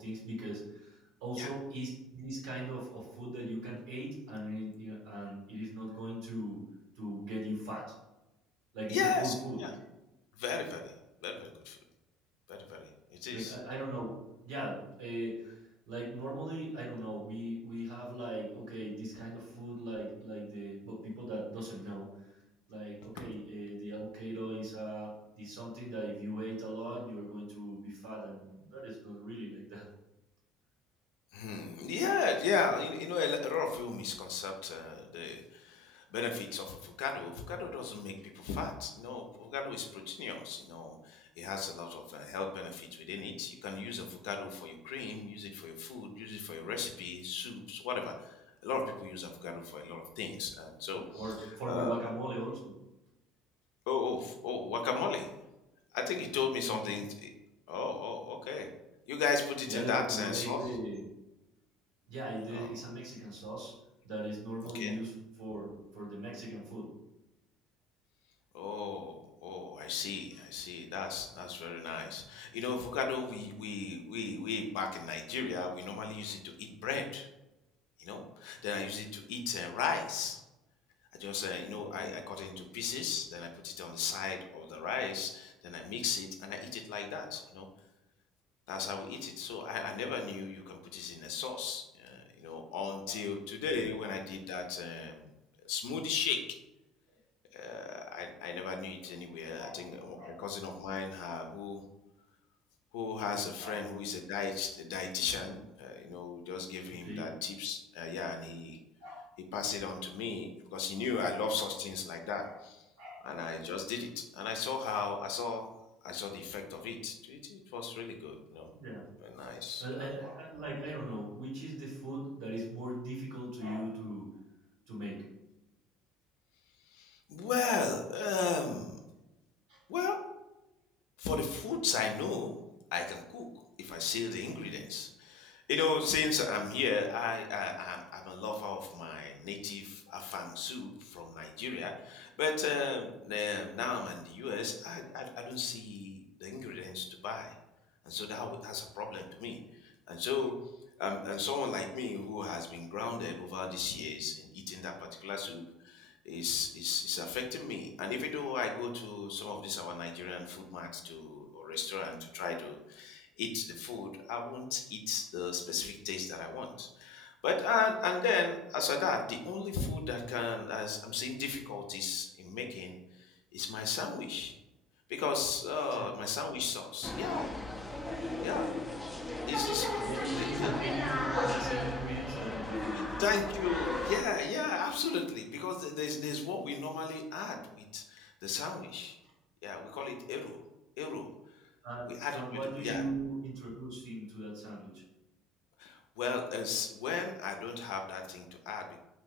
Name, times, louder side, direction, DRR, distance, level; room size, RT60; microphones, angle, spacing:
voice 1, 0.0-6.6 6.9-7.9 8.7-9.6 13.3-14.2 14.4-22.4 22.7-29.8 38.2-38.3 50.9-52.7 56.6-57.0 59.7-61.0 62.1-63.7 64.0-66.9 82.0-82.2 87.3-87.4 93.1-93.2 93.7-93.9 97.1-97.2 99.0-99.1 99.5-99.8 100.2-100.4 103.6-103.9 107.0-107.3 109.0-109.2 111.1-111.3 112.4-112.6 113.0-113.2 118.7-119.0 119.8-124.3 124.9-125.2 129.7-129.8 155.2-155.3 175.8-176.1 180.0-183.3 191.8-195.0, right 1 dB, 85° right, -3 dB, 1.4 m, -40 dB
voice 2, 8.9-9.7 10.4-11.0 11.2-11.8 12.5-13.5 31.3-51.3 51.7-51.9 53.9-55.3 55.9-57.3 57.7-58.7 59.1-60.6 62.5-62.7 64.7-64.9 68.5-77.3 78.0-80.4 81.2-87.7 88.7-95.2 95.6-96.4 97.5-101.8 102.9-108.8 109.5-112.8 113.2-115.7 116.0-118.7 119.2-120.1 126.9-129.0 129.9-130.2 131.2-132.6 132.9-133.5 133.8-147.6 148.1-150.5 151.0-174.5 175.1-177.5 178.4-178.7 179.5-180.0 180.4-180.7 182.9-189.2 189.6-190.6 191.0-191.3 191.5-191.6 192.1-193.0 195.8-199.0, left 5 dB, 85° left, 5 dB, 0.5 m, -36 dB
sound 1, 177.0-184.2, left 2 dB, 10° left, 0.4 m, -36 dB
2.6 x 2.6 x 3.5 m, 0.94 s
supercardioid pair, 85°, 0 cm